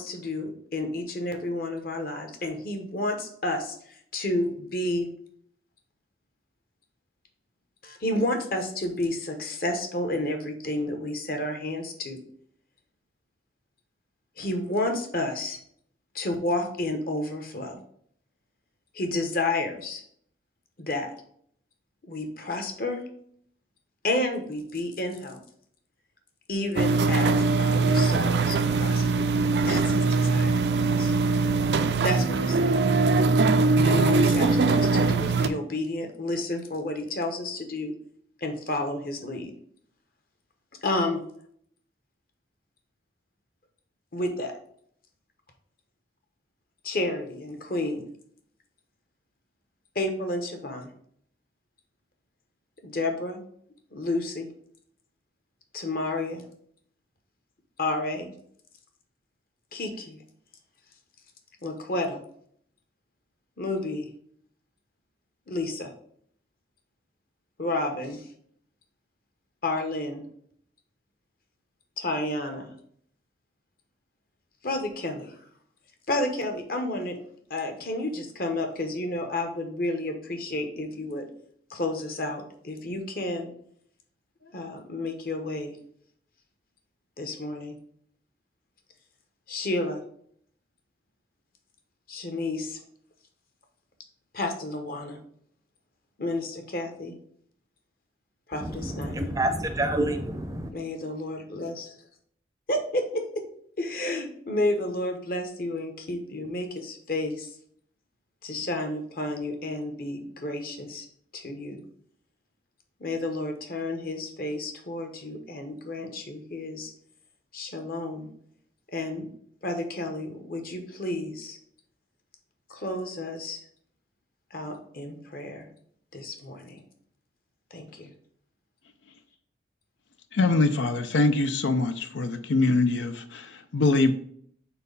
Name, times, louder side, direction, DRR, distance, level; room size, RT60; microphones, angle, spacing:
voice 1, 0.0-5.1 7.8-12.2 14.4-15.6 16.1-17.8 18.9-20.0 20.8-21.1 22.1-23.0 24.0-25.4 26.5-29.3 29.6-31.1 32.0-32.9 33.8-37.9 38.4-39.5 40.8-41.2 44.1-44.5 46.8-48.1 49.9-50.9 52.8-53.4 53.9-54.5 55.7-56.4 57.8-58.3 59.7-60.2 61.6-62.2 63.6-64.1 65.5-65.9 67.6-68.3 69.6-70.2 72.0-72.7 74.6-75.3 76.1-77.2 77.5-81.3 81.7-83.5 84.4-85.7 87.2-87.8 89.5-90.0 92.1-92.8 94.3-95.2 96.2-97.1 98.5-99.3 100.7-101.9 102.7-103.4 103.8-107.5 108.4-111.1 111.3-111.8 113.0-116.9 117.5-118.3 118.9-119.2 119.6-121.6 122.7-123.6 124.5-125.7 126.1-126.8 127.7-128.1, left 1 dB, 50° left, 4 dB, 1.0 m, -31 dB
sound 1, 26.8-35.5, right 3 dB, 70° right, 0.4 m, -22 dB
voice 2, 98.6-100.7, right 1 dB, 20° right, 7 dB, 0.6 m, -28 dB
voice 3, 130.3-134.1, left 3 dB, 85° left, 9 dB, 0.5 m, -23 dB
4.5 x 4.0 x 5.3 m, 0.64 s
head